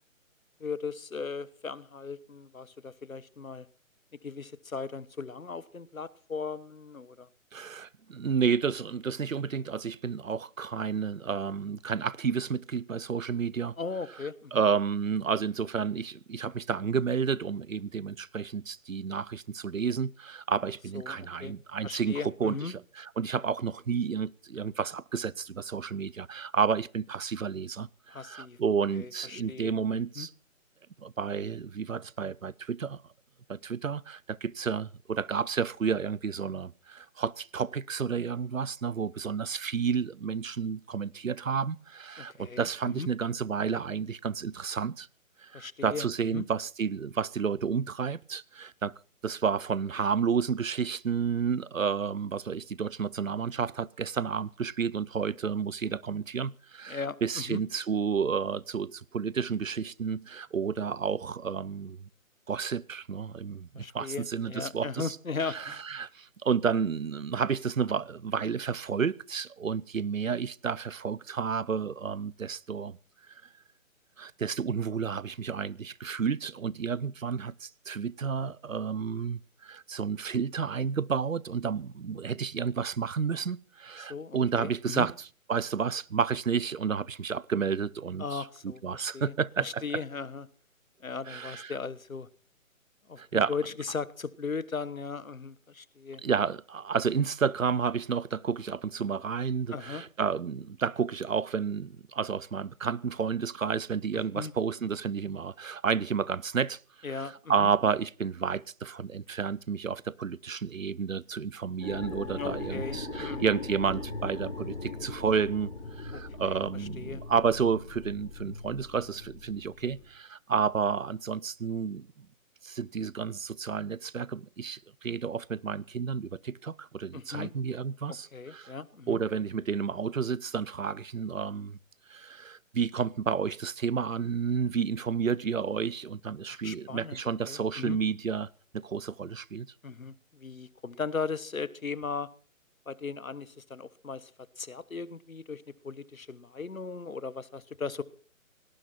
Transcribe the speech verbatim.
für das, äh, Fernhalten? Warst du da vielleicht mal 'ne gewisse Zeit dann zu lang auf den Plattformen oder Ne, das das nicht unbedingt. Also, ich bin auch kein ähm, kein aktives Mitglied bei Social Media. Oh, okay. Mhm. Ähm, also, insofern, ich ich habe mich da angemeldet, um eben dementsprechend die Nachrichten zu lesen, aber Ach ich bin in so, keiner okay. ein einzigen Verstehe. Gruppe und ich Mhm. und ich habe auch noch nie irgend irgendwas abgesetzt über Social Media, aber ich bin passiver Leser. Passiv, okay, Und in dem verstehe. Moment Mhm. bei wie war das bei bei Twitter bei Twitter, da gibt's ja oder gab's ja früher irgendwie so 'ne Hot Topics oder irgendwas, ne, wo besonders viel Menschen kommentiert haben. Und Okay. das fand ich 'ne Mhm. ganze Weile eigentlich ganz interessant, da zu Verstehe. sehen, Mhm. was die was die Leute umtreibt. Da das war von harmlosen Geschichten, ähm, was weiß ich, die deutsche Nationalmannschaft hat gestern Abend gespielt und heute muss jeder kommentieren, Ja. bis hin Mhm. zu äh, zu zu politischen Geschichten oder auch, ähm, Gossip, ne, im im wahrsten Verstehe. Sinne des Ja. Aha. Wortes. Ja. Und dann habe ich das 'ne Wei Weile verfolgt und je mehr ich da verfolgt habe, ähm, desto desto unwohler habe ich mich eigentlich gefühlt. Und irgendwann hat Twitter, ähm, so 'n Filter eingebaut und da m hätte ich irgendwas machen müssen. Ach so, Und da habe okay. ich Mhm. gesagt: „Weißt du was, mache ich nicht.“ Und da habe ich mich abgemeldet und Ach gut so, war's. verstehe, verstehe. Aha. Ja, dann war's dir also auf gut Ja. Deutsch gesagt zu blöd dann, ja. Mhm, verstehe. Ja, also, Instagram habe ich noch, da gucke ich ab und zu mal rein. D Aha. ähm, da gucke ich auch, wenn also, aus meinem bekannten Freundeskreis, wenn die irgendwas Mhm. posten, das finde ich immer eigentlich immer ganz nett. Ja. Mhm. Aber ich bin weit davon entfernt, mich auf der politischen Ebene zu informieren oder da Okay. irgend Mhm. irgendjemand bei der Politik zu folgen. Okay, Ähm, verstehe. aber so für den für 'n Freundeskreis, das fi finde ich okay. Aber ansonsten sind diese ganzen sozialen Netzwerke ich rede oft mit meinen Kindern über TikTok oder die Mhm. zeigen mir irgendwas. Okay, ja. Mhm. Oder wenn ich mit denen im Auto sitze, dann frage ich ihn, ähm: „Wie kommt 'n bei euch das Thema an? Wie informiert ihr euch?“ Und dann ist Ach Spiel merke ich spannend, schon, dass okay. Social Mhm. Media 'ne große Rolle spielt. Mhm. Wie kommt dann da das, äh, Thema bei denen an? Ist es dann oftmals verzerrt irgendwie durch 'ne politische Meinung oder was hast du da so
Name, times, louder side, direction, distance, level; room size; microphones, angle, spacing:
voice 1, 0.6-3.7 4.2-7.3 13.8-14.6 20.9-21.5 21.8-22.7 28.1-28.6 28.9-29.7 30.2-30.3 42.2-43.1 45.5-46.1 46.3-46.4 56.9-57.6 63.7-65.9 84.0-85.1 88.2-90.5 91.0-92.3 93.1-96.2 99.7-100.0 104.3-104.5 107.0-107.7 112.4-113.6 116.1-116.2 116.5-117.2 127.1-127.5 128.3-129.2 136.5-137.2 137.5-138.0 139.8-142.3 142.9-144.3 144.6-148.0, left 5 dB, 75° left, 1.2 m, -37 dB
voice 2, 7.5-13.7 14.5-30.3 31.0-33.0 33.5-45.1 45.4-48.9 49.2-62.0 62.5-65.2 65.4-73.0 74.2-90.0 91.3-91.7 93.2-93.5 96.2-106.8 107.1-115.7 116.0-122.3 122.6-128.7 129.1-131.8 132.1-138.5 138.7-139.7, right 6 dB, 70° right, 0.7 m, -31 dB
sound 1, 111.8-120.1, left 3 dB, 55° left, 6.0 m, -39 dB
18.0 x 16.5 x 4.3 m
figure-of-eight pair, 145°, 41 cm